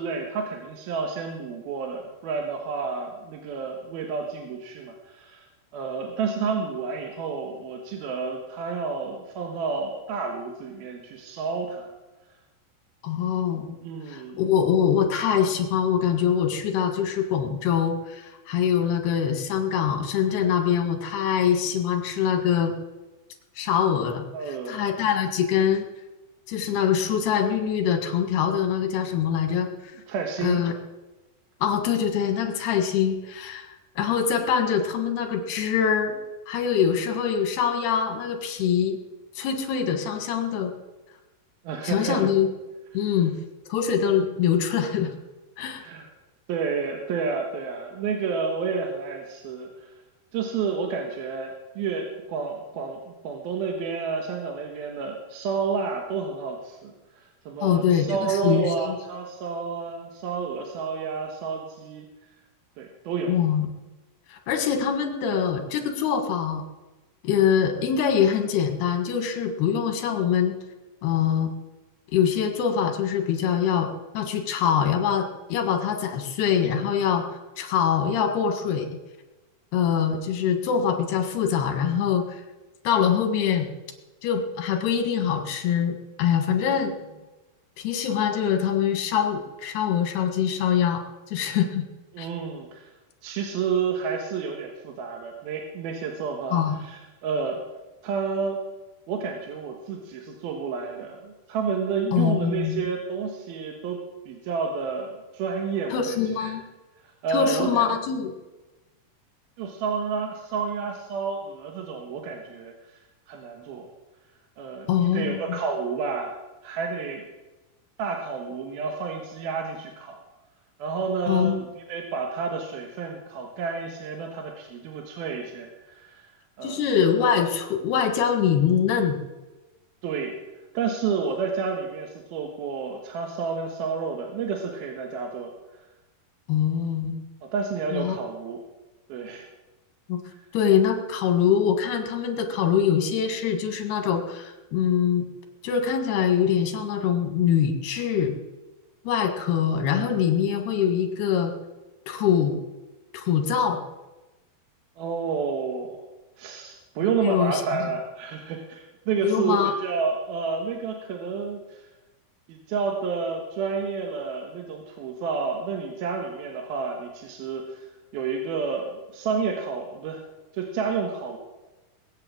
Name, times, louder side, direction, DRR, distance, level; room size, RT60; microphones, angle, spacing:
voice 1, 0.0-11.9 13.8-14.4 24.3-24.8 30.1-30.6 41.6-42.2 45.6-46.1 46.5-50.0 50.3-62.1 62.8-63.3 86.6-86.8 92.1-92.9 93.2-97.6 98.0-98.6 99.1-104.0 104.3-106.6 107.2-107.9 109.6-113.0 113.3-113.9 114.6-116.3 116.6-117.2 118.0-120.2 120.8-126.3 126.6-126.8 130.0-130.4 130.7-135.5 137.4-138.6 139.1-139.5 155.0-156.0 156.4-161.9 162.5-167.9 168.1-168.9 169.1-170.2 170.5-171.4, right 5 dB, 75° right, 2 dB, 3.2 m, -30 dB
voice 2, 13.0-13.8 14.1-22.7 23.6-25.9 26.5-30.0 30.4-30.7 31.6-33.7 34.0-36.2 36.5-39.0 39.4-40.7 41.8-42.5 42.9-43.4 43.7-45.1 45.6-45.8 57.6-59.0 63.3-63.7 64.3-66.6 67.2-70.6 71.0-71.5 72.1-73.9 74.2-78.9 79.7-82.4 82.9-83.7 84.2-86.9 87.8-91.0 91.3-91.8 92.2-92.3 96.5-96.8 102.1-102.9 105.9-106.6 107.3-108.3 114.9-115.6 121.3-121.6 126.6-129.2 136.5-137.3 137.9-138.2 140.1-140.2 140.5-145.3 145.6-148.3 149.1-151.5 152.1-152.6 153.1-153.8 157.2-157.9 159.2-159.7, left 8 dB, 85° left, 4 dB, 3.7 m, -24 dB
20.5 x 9.0 x 7.5 m, 1.1 s
omnidirectional pair, 4.5 m